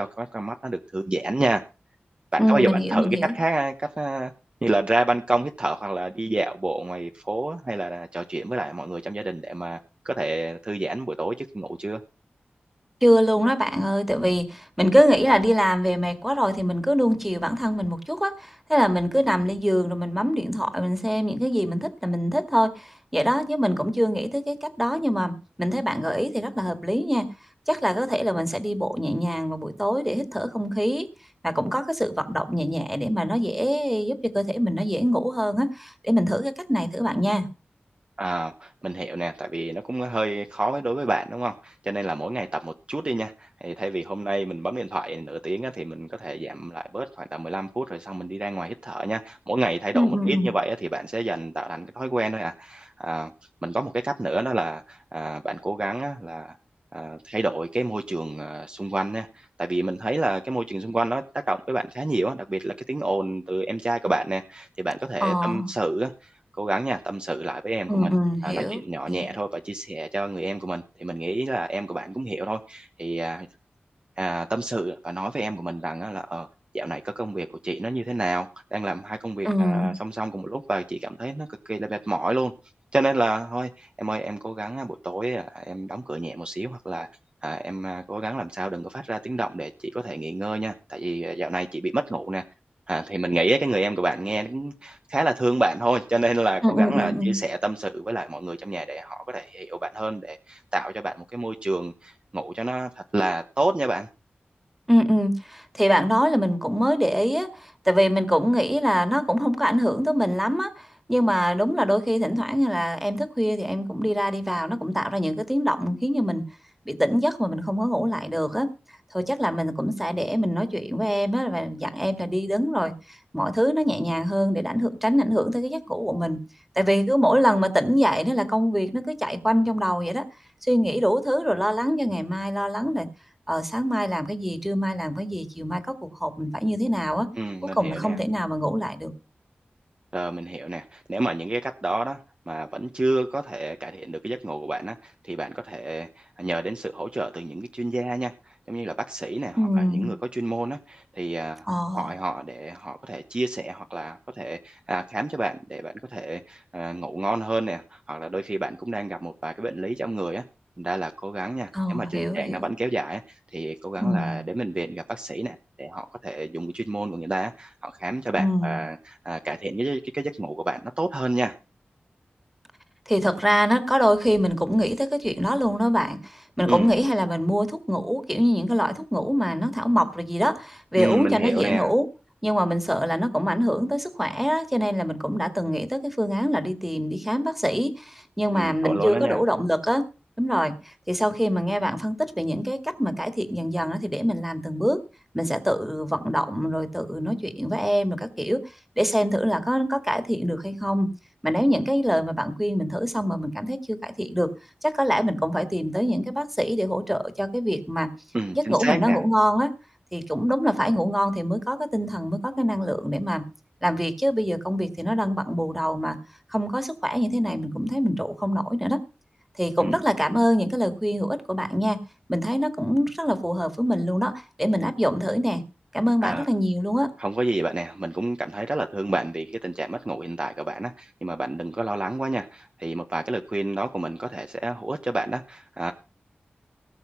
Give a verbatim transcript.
cho có con mắt nó được thư giãn nha. Bạn có bao Ừm, giờ mình bạn hiểu, thử mình cái cách hiểu. khác, a, cách, a, như là ra ban công hít thở hoặc là đi dạo bộ ngoài phố hay là trò chuyện với lại mọi người trong gia đình để mà có thể thư giãn buổi tối trước khi ngủ chưa? Chưa luôn đó bạn ơi, tại vì mình cứ nghĩ là đi làm về mệt quá rồi thì mình cứ nuông chiều bản thân mình một chút á. Thế là mình cứ nằm lên giường rồi mình bấm điện thoại, mình xem những cái gì mình thích là mình thích thôi. Vậy đó, chứ mình cũng chưa nghĩ tới cái cách đó, nhưng mà mình thấy bạn gợi ý thì rất là hợp lý nha. Chắc là có thể là mình sẽ đi bộ nhẹ nhàng vào buổi tối để hít thở không khí, và cũng có cái sự vận động nhẹ nhẹ để mà nó dễ giúp cho cơ thể mình nó dễ ngủ hơn á. Để mình thử cái cách này thử bạn nha. À, mình hiểu nè, tại vì nó cũng hơi khó với đối với bạn, đúng hông? Cho nên là mỗi ngày tập một chút đi nha. Thì thay vì hôm nay mình bấm điện thoại nửa tiếng á, thì mình có thể giảm lại bớt khoảng tầm mười lăm phút rồi xong mình đi ra ngoài hít thở nha. Mỗi ngày thay đổi một ít như Ừm. vậy á, thì bạn sẽ dần tạo thành cái thói quen thôi à. À, mình có một cái cách nữa đó là, à, bạn cố gắng á là, à, thay đổi cái môi trường, ờ, xung quanh nha. Tại vì mình thấy là cái môi trường xung quanh nó tác động với bạn khá nhiều á, đặc biệt là cái tiếng ồn từ em trai của bạn nè. Thì bạn có Ờ. thể tâm sự á, cố gắng nha, tâm sự lại với em của Ừm, mình, ừm, à, nói hiểu, chuyện nhỏ nhẹ hiểu. thôi và chia sẻ cho người em của mình, thì mình nghĩ là em của bạn cũng hiểu thôi. Thì, à, à, tâm sự và nói với em của mình rằng á là, ờ, dạo này có công việc của chị nó như thế nào, đang làm hai công việc, à, Ừm. song song cùng một lúc và chị cảm thấy nó cực kỳ là mệt mỏi luôn. Cho nên là thôi em ơi, em cố gắng, a, buổi tối, à, em đóng cửa nhẹ một xíu hoặc là, à, em, a, cố gắng làm sao đừng có phát ra tiếng động để chị có thể nghỉ ngơi nha, tại vì, à, dạo này chị bị mất ngủ nè. À, thì mình nghĩ á cái người em của bạn nghe cũng khá là thương bạn thôi, cho nên là Ừm, cố ừm, gắng là ừm, chia ừm. sẻ tâm sự với lại mọi người trong nhà để họ có thể hiểu bạn hơn, để tạo cho bạn một cái môi trường ngủ cho nó thật là tốt nha bạn. Ừm, ừm. Thì bạn nói là mình cũng mới để ý á, tại vì mình cũng nghĩ là nó cũng hông có ảnh hưởng tới mình lắm á. Nhưng mà đúng là đôi khi thỉnh thoảng như là em thức khuya thì em cũng đi ra đi vào, nó cũng tạo ra những cái tiếng động khiến cho mình bị tỉnh giấc mà mình không có ngủ lại được á. Thôi chắc là mình cũng sẽ để mình nói chuyện với em á và dặn em là đi đứng rồi mọi thứ nó nhẹ nhàng hơn để ảnh hưởng tránh ảnh hưởng tới cái giấc ngủ của mình. Tại vì cứ mỗi lần mà tỉnh dậy đó là công việc nó cứ chạy quanh trong đầu vậy đó, suy nghĩ đủ thứ rồi lo lắng cho ngày mai, lo lắng là, ờ, sáng mai làm cái gì, trưa mai làm cái gì, chiều mai có cuộc họp mình phải như thế nào á, Ừm, cuối mình cùng là hiểu không nè. thể nào mà ngủ lại được. Ờ, mình hiểu nè. Nếu mà những cái cách đó đó mà vẫn chưa có thể cải thiện được cái giấc ngủ của bạn á, thì bạn có thể, à, nhờ đến sự hỗ trợ từ những cái chuyên gia nha, giống như là bác sĩ nè, hoặc là những người Ừm. có chuyên môn á. Thì, à, Ờ. hỏi họ để họ có thể chia sẻ hoặc là có thể, à, khám cho bạn để bạn có thể, à, ngủ ngon hơn nè. Hoặc là đôi khi bạn cũng đang gặp một vài cái bệnh lý trong người á, thành ra là cố gắng nha, Ờ, nếu mà tình hiểu, trạng nó hiểu. vẫn kéo dài á, thì cố gắng là Ừm. đến bệnh viện gặp bác sĩ nè, để họ có thể dùng cái chuyên môn của người ta á, họ khám cho bạn Ừm. và, à, cải thiện cái cái cái giấc ngủ của bạn nó tốt hơn nha. Thì thật ra nó có đôi khi mình cũng nghĩ tới cái chuyện đó luôn đó bạn. Mình cũng Ừm. nghĩ hay là mình mua thuốc ngủ, kiểu như, những cái loại thuốc ngủ mà nó thảo mộc rồi gì đó, về Ừm, uống mình cho nó hiểu dễ nè. ngủ. Nhưng mà mình sợ là nó cũng ảnh hưởng tới sức khỏe á, cho nên là mình cũng đã từng nghĩ tới cái phương án là đi tìm, đi khám bác sĩ, nhưng mà Ừm, tốt mình luôn chưa đó có nha. đủ động lực á. Đúng rồi, thì sau khi mà nghe bạn phân tích về những cái cách mà cải thiện dần dần á, thì để mình làm từng bước, mình sẽ tự vận động rồi tự nói chuyện với em rồi các kiểu, để xem thử là có có cải thiện được hay không. Mà nếu những cái lời mà bạn khuyên mình thử xong mà mình cảm thấy chưa cải thiện được, chắc có lẽ mình cũng phải tìm tới những cái bác sĩ để hỗ trợ cho cái việc mà Ừm, giấc chính ngủ mình xác nó ngủ nè. ngon á. Thì cũng đúng là phải ngủ ngon thì mới có cái tinh thần, mới có cái năng lượng để mà làm việc, chứ bây giờ công việc thì nó đang bận bù đầu mà không có sức khỏe như thế này mình cũng thấy mình trụ không nổi nữa đó. Thì cũng Ừm. rất là cảm ơn những cái lời khuyên hữu ích của bạn nha, mình thấy nó cũng rất là phù hợp với mình luôn đó, để mình áp dụng thử nè. Cảm ơn bạn rất À, là nhiều luôn á. hông có gì bạn nè, mình cũng cảm thấy rất là thương bạn vì cái tình trạng mất ngủ hiện tại của bạn á, nhưng mà bạn đừng có lo lắng quá nha. Thì một vài cái lời khuyên đó của mình có thể sẽ hữu ích cho bạn đó. À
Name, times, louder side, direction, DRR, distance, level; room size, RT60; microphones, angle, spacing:
voice 1, 0.0-1.6 2.3-4.3 4.6-9.8 10.0-12.0 38.2-53.3 53.6-56.6 56.9-68.1 68.4-73.5 74.2-76.5 76.7-82.5 82.9-87.1 87.4-92.4 92.9-104.1 137.4-138.2 140.1-142.2 142.5-151.6 151.9-160.4 160.8-171.5 176.7-176.9 181.0-181.9 188.5-189.4 208.3-209.2 219.8-220.0 226.2-226.5 227.2-235.9, right 2 dB, 30° right, 5 dB, 1.0 m, -29 dB
voice 2, 2.4-3.3 13.0-25.3 25.6-27.3 27.7-31.1 31.4-37.5 49.9-50.5 65.2-65.7 67.9-68.8 69.1-69.3 79.4-79.9 96.6-97.4 104.9-116.4 116.9-118.7 119.1-122.9 123.3-126.4 126.8-130.2 130.6-133.1 133.5-137.3 137.7-139.1 149.6-150.1 151.7-152.1 161.7-162.7 164.0-164.4 168.4-168.8 173.1-182.1 182.4-190.0 190.4-195.0 195.3-198.6 199.0-201.1 201.4-204.5 204.8-208.1 208.5-209.7 210.1-213.4 213.8-216.2 216.5-219.0 219.6-222.0 222.3-225.6 225.9-227.1, equal, 5° right, 9 dB, 2.0 m, -24 dB
18.5 x 6.5 x 5.8 m, 0.33 s
wide cardioid pair, 85°, 4 cm